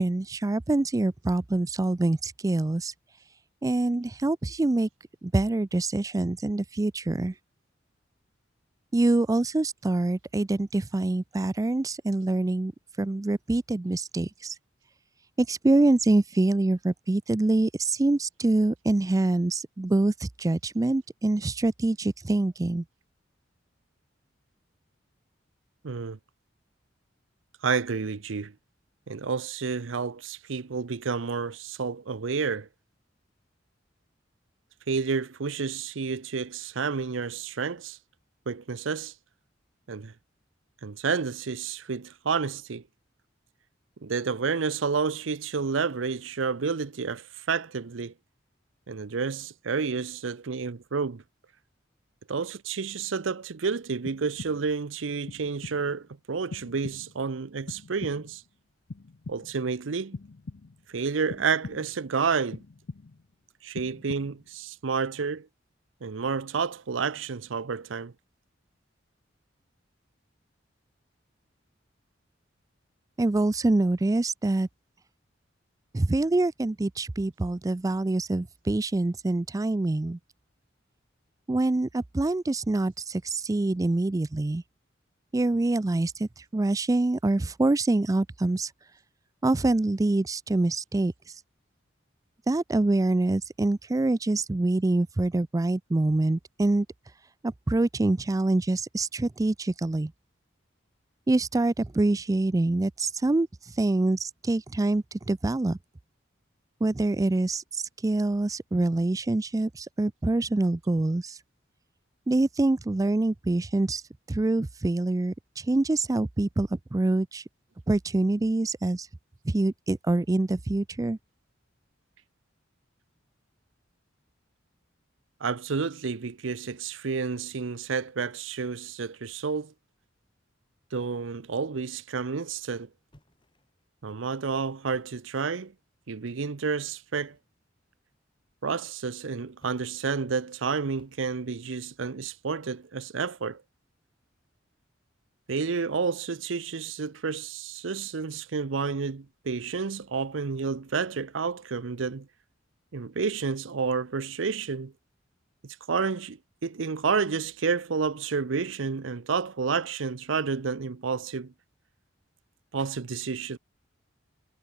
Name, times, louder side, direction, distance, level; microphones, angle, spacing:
voice 1, 0.0-2.9 3.6-4.9 5.2-7.3 8.9-12.7 13.0-14.6 15.4-22.8 73.2-74.7 75.9-80.2 81.5-84.6 85.3-88.7 89.4-91.1 92.5-96.9 97.4-100.1 101.3-103.5 103.8-105.8 106.8-111.4 112.3-114.0 114.3-117.4 117.9-119.1 119.5-121.2, right 2 dB, 20° right, 0.4 m, -25 dB
voice 2, 25.8-26.2 27.6-28.5 29.1-32.7 34.9-38.0 38.5-39.1 39.9-40.1 40.8-42.8 44.0-48.1 48.9-51.2 52.3-58.4 59.3-60.2 60.9-62.6 63.6-65.5 66.0-68.1 125.4-129.7 130.9-132.9 134.0-135.7 136.1-137.4 138.6-143.6 145.5-152.3 152.9-154.9 155.6-161.5 162.7-163.6, right 5 dB, 90° right, 0.7 m, -30 dB
sound 1, 54.1-54.8 55.3-56.0 56.5-57.3 57.7-58.5 58.9-59.7 60.1-60.9 61.3-62.1 62.5-63.3 63.7-64.6, left 3 dB, 65° left, 0.6 m, -43 dB
sound 2, 133.1-133.9 134.8-135.5 137.1-137.6 139.5-140.2 141.0-141.7, equal, 25° left, 5.7 m, -61 dB
head